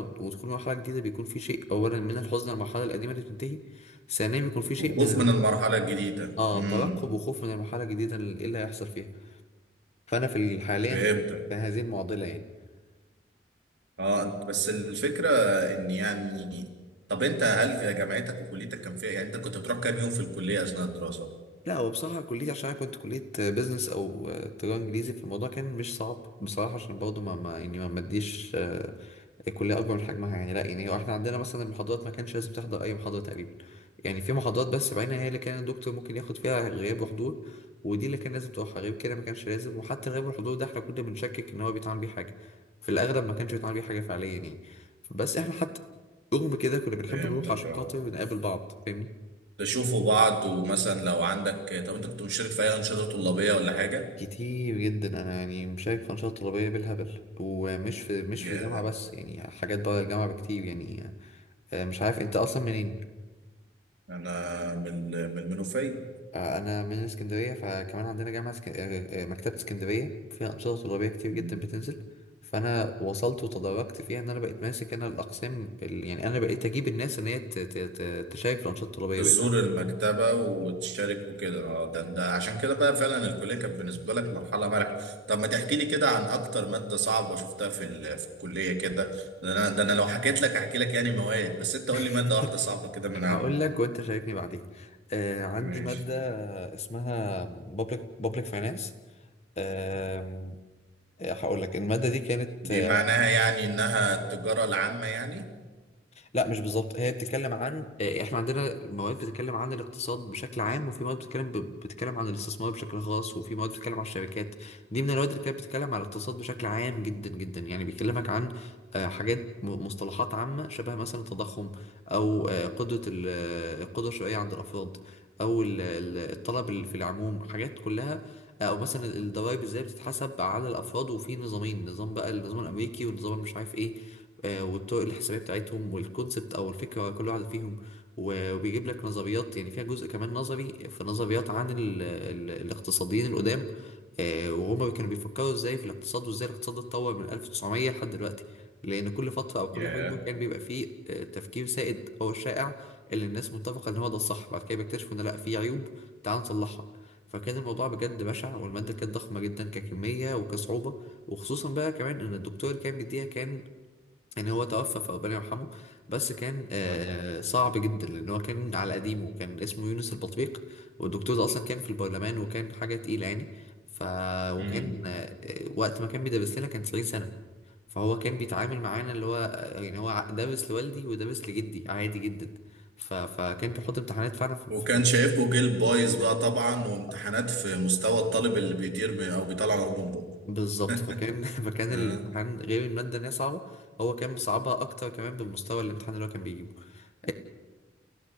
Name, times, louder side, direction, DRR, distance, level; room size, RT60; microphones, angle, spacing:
voice 1, 0.0-5.3 6.4-9.1 10.1-11.1 11.5-12.4 21.6-42.5 42.8-44.8 45.1-45.7 46.3-49.1 54.2-61.4 61.7-63.0 66.3-72.0 72.5-79.3 91.9-92.2 93.3-98.9 99.6-100.6 101.2-103.0 106.2-148.3 148.8-156.8 157.0-160.9 161.3-163.6 164.4-177.3 177.9-182.5 183.0-184.6 184.9-185.0 190.4-197.3, left 2 dB, 35° left, 10 dB, 1.5 m, -32 dB
voice 2, 4.8-6.9 10.9-11.2 14.0-16.7 17.1-21.3 47.1-47.8 49.6-54.0 58.4-58.8 64.1-66.0 71.3-71.6 79.2-93.5 95.6-96.0 102.6-105.5 149.7-150.2 166.8-167.0 174.6-174.9 184.7-190.2 190.9-191.0 191.9-192.2, right 3 dB, 85° right, 5 dB, 2.8 m, -28 dB
29.5 x 14.5 x 8.3 m, 1.3 s
head